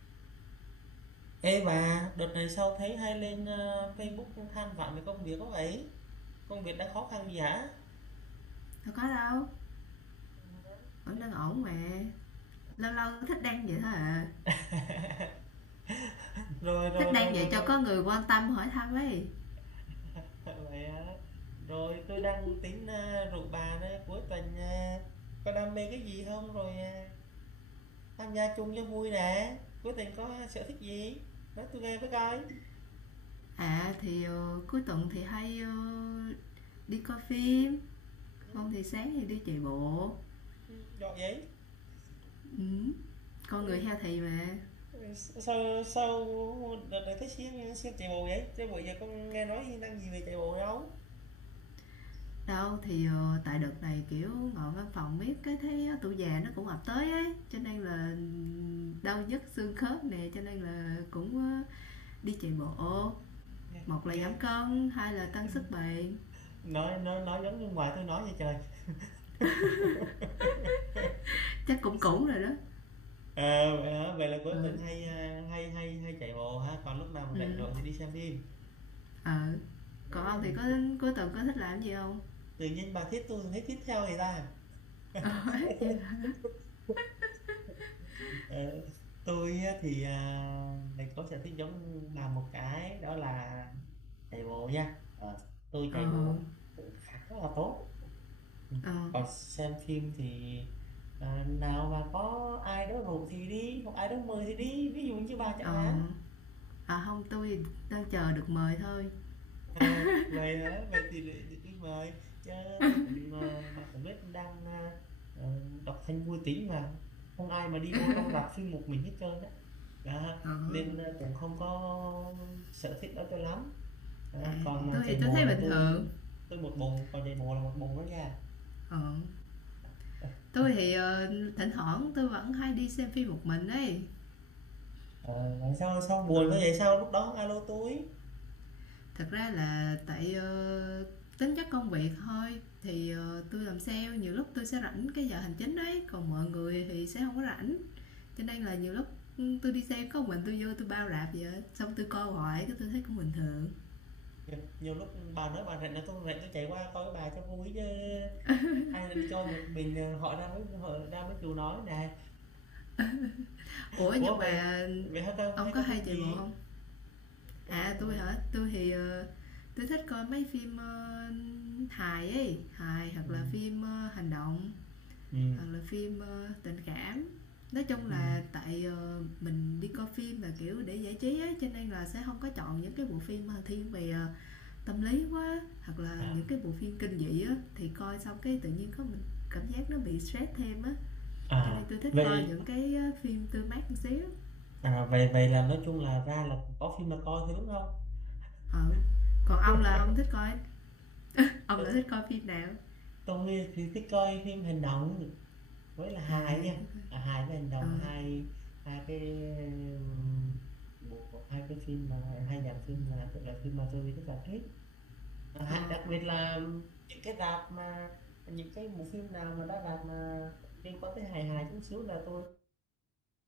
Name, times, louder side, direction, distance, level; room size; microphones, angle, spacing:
voice 1, 1.4-5.9 6.5-7.8 10.4-10.9 11.2-11.3 14.5-15.4 15.9-17.7 19.7-21.2 21.6-25.1 25.4-27.1 28.2-31.2 31.6-32.7 38.4-38.7 40.7-41.5 43.6-43.9 44.9-50.9 63.7-64.4 65.4-65.7 66.3-69.5 69.8-71.1 73.4-78.5 80.1-80.8 82.6-84.5 85.1-85.3 85.6-86.0 88.3-89.0 89.3-93.9 94.3-95.4 95.7-96.4 96.8-97.9 98.7-98.8 99.1-100.7 101.2-106.1 109.7-115.0 115.4-117.0 117.4-119.5 120.0-123.7 124.3-126.0 126.5-128.4 129.8-129.9 130.2-130.4 130.6-130.7 135.2-138.1 154.5-158.5 158.9-162.3 163.9-164.6 165.0-166.5 167.7-168.3 173.2-173.6 175.3-175.7 178.1-178.4 186.2-186.4 191.5-191.8 192.1-192.6 194.8-197.9 198.4-198.5 198.9-199.0 199.7-200.0 201.8-201.9 203.3-205.4 206.0-206.9 207.1-208.5 208.8-210.7 211.0-214.7 215.5-216.8 217.1-218.2 218.5-220.6 220.8-222.5, right 3 dB, 15° right, 1.1 m, -37 dB
voice 2, 8.9-9.5 11.1-12.1 12.8-14.3 17.0-19.3 22.2-22.6 33.6-36.4 36.9-37.8 38.5-40.2 42.5-42.9 43.5-44.7 52.5-61.7 62.2-63.1 63.9-66.2 69.4-70.1 70.4-72.6 74.5-74.8 77.3-77.7 79.2-79.6 80.1-82.2 85.2-86.3 87.0-88.5 95.9-96.5 98.8-99.2 105.6-106.2 106.9-109.2 109.8-111.1 112.8-113.7 117.9-118.4 120.4-121.0 124.4-126.1 128.9-129.3 130.5-134.1 136.4-136.7 139.2-141.1 141.4-147.8 148.4-149.0 149.4-153.7 158.5-159.6 163.0-165.1 165.6-166.6 167.7-169.3 169.8-174.7 175.6-177.3 177.7-184.4 184.9-189.2 189.5-190.9 191.6-194.3 198.7-199.1 199.5-200.6 201.3-202.8 206.3-207.1 207.8-208.1 215.7-216.0, left 5 dB, 30° left, 1.1 m, -34 dB
13.5 x 6.7 x 5.2 m
cardioid pair, 175°, 48 cm